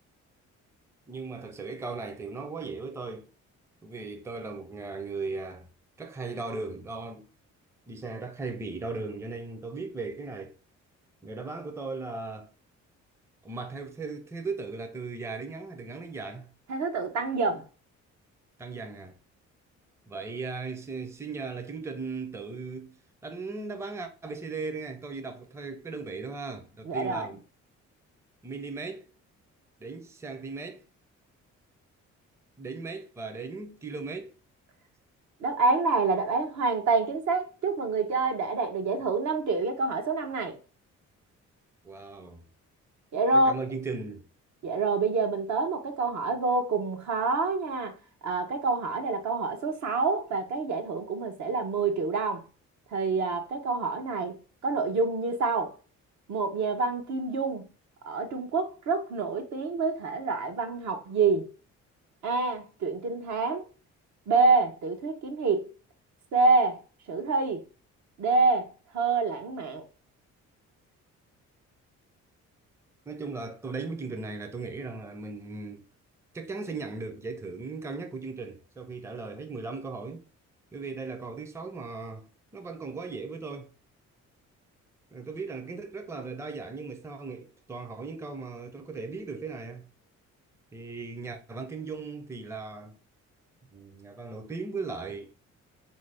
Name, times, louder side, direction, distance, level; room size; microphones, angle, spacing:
voice 1, 1.1-3.3 3.8-5.7 6.0-7.3 7.9-10.5 11.2-12.5 13.4-16.5 18.6-19.2 20.1-23.0 23.2-27.4 28.4-29.1 29.8-30.8 32.6-34.3 41.8-42.4 43.3-44.2 73.1-75.8 76.3-80.2 80.7-82.3 82.5-83.7 85.1-89.9 90.7-93.0 93.7-95.3, right 4 dB, 10° right, 0.5 m, -37 dB
voice 2, 16.7-17.6 26.9-27.3 35.4-40.6 43.1-43.5 44.6-47.9 48.2-52.4 52.9-54.4 54.6-55.7 56.3-57.6 58.0-61.5 62.2-63.7 64.3-65.7 66.3-66.8 67.1-67.6 68.2-68.7 68.9-69.8, right 3 dB, 70° right, 0.8 m, -27 dB
3.6 x 2.7 x 3.3 m
cardioid pair, 90°, 30 cm